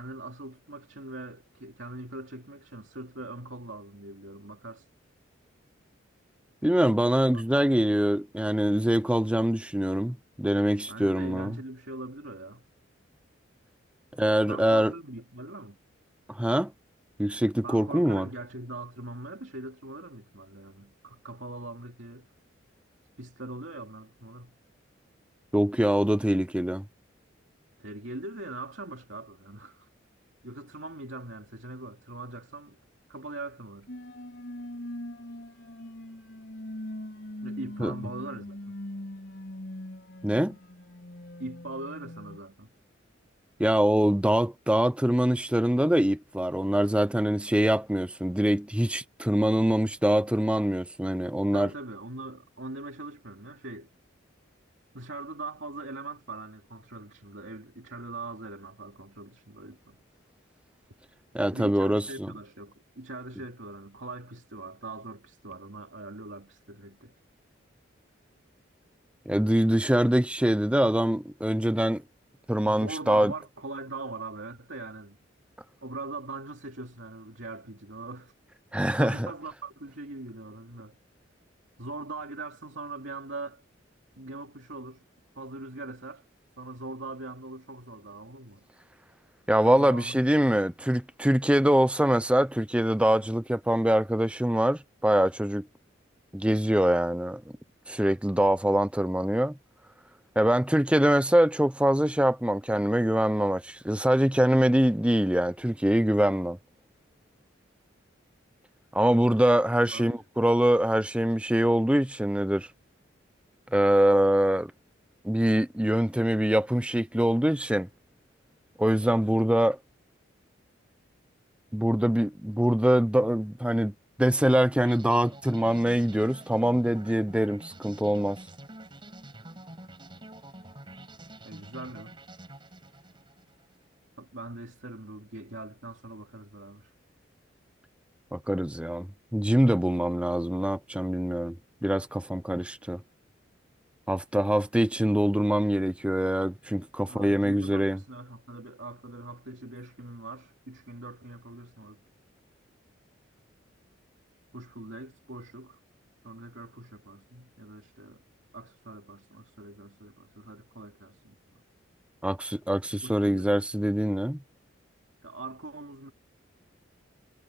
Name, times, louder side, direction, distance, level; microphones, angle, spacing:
voice 1, 0.0-4.9 7.3-7.8 10.9-12.6 14.5-15.8 17.6-22.3 23.2-24.6 27.8-29.9 30.4-32.8 33.1-33.9 37.4-38.6 41.4-42.7 51.5-53.9 54.9-60.0 61.5-67.1 72.6-75.2 75.8-78.3 79.0-81.0 81.8-83.6 84.1-85.0 85.3-86.2 86.6-88.6 89.6-90.5 109.9-110.2 131.4-132.2 134.2-136.9 147.1-152.0 154.5-155.8 156.2-158.2 158.5-161.4 163.0-163.5 165.2-166.1, right 2 dB, 75° right, 2.6 m, -41 dB
voice 2, 6.6-11.5 14.2-14.9 16.3-16.7 17.2-18.3 25.5-26.9 37.8-37.9 40.2-40.6 43.6-51.7 61.3-62.0 69.3-72.0 72.5-73.3 78.7-79.3 89.5-95.7 96.3-97.4 97.9-99.6 100.4-106.6 108.9-112.7 113.7-114.7 115.2-117.9 118.8-119.8 121.7-128.4 138.3-141.6 141.8-143.0 144.1-148.0 162.2-164.4, equal, 5° right, 0.6 m, -24 dB
sound 1, 33.9-42.4, left 1 dB, 60° left, 4.8 m, -41 dB
sound 2, 124.8-133.8, right 1 dB, 25° right, 6.9 m, -47 dB
head